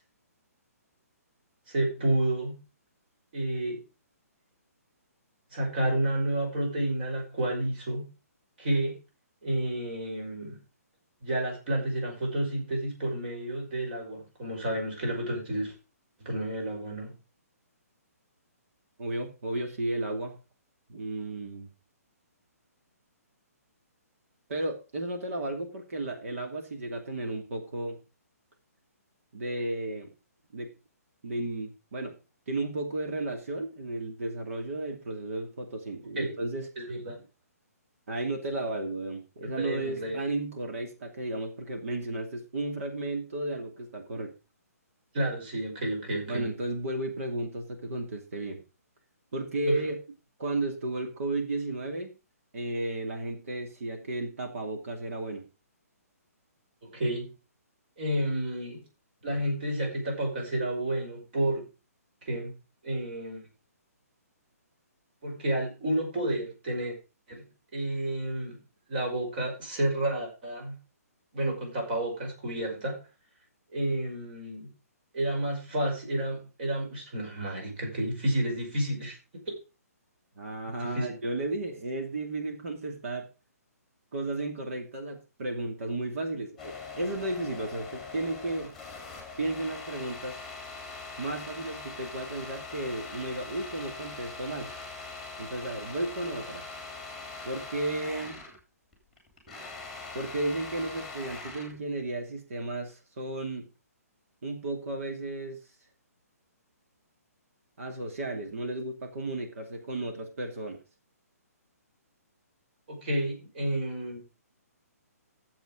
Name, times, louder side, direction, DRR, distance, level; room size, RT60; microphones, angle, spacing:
voice 1, 1.7-2.6 3.3-3.8 5.5-8.1 8.6-9.0 9.4-10.6 11.2-15.7 16.2-17.1 36.2-36.4 36.8-37.2 39.6-40.2 45.1-46.5 49.6-49.8 56.8-57.3 58.0-58.8 59.2-61.6 62.2-62.5 62.8-63.5 65.2-67.0 67.3-67.4 67.7-68.6 68.9-70.8 71.3-73.0 73.7-74.7 75.1-79.2 80.6-81.2 112.9-114.2, right 1 dB, 40° right, 1 dB, 5.5 m, -30 dB
voice 2, 19.0-20.4 20.9-21.7 24.5-28.0 29.3-30.1 30.5-30.7 31.2-32.1 32.5-36.7 38.1-44.3 46.3-48.6 49.3-50.0 50.4-52.1 52.5-55.5 80.4-83.3 84.1-88.7 89.4-90.4 91.2-94.7 95.4-96.6 97.4-98.4 100.1-103.7 104.4-105.6 107.8-110.8, right 2 dB, 55° right, 4 dB, 2.6 m, -33 dB
sound 1, 86.6-98.6 98.9-101.8, left 3 dB, ahead, 3.2 m, -42 dB
12.0 x 7.5 x 4.9 m, 0.31 s
hypercardioid pair, 165°, 9 cm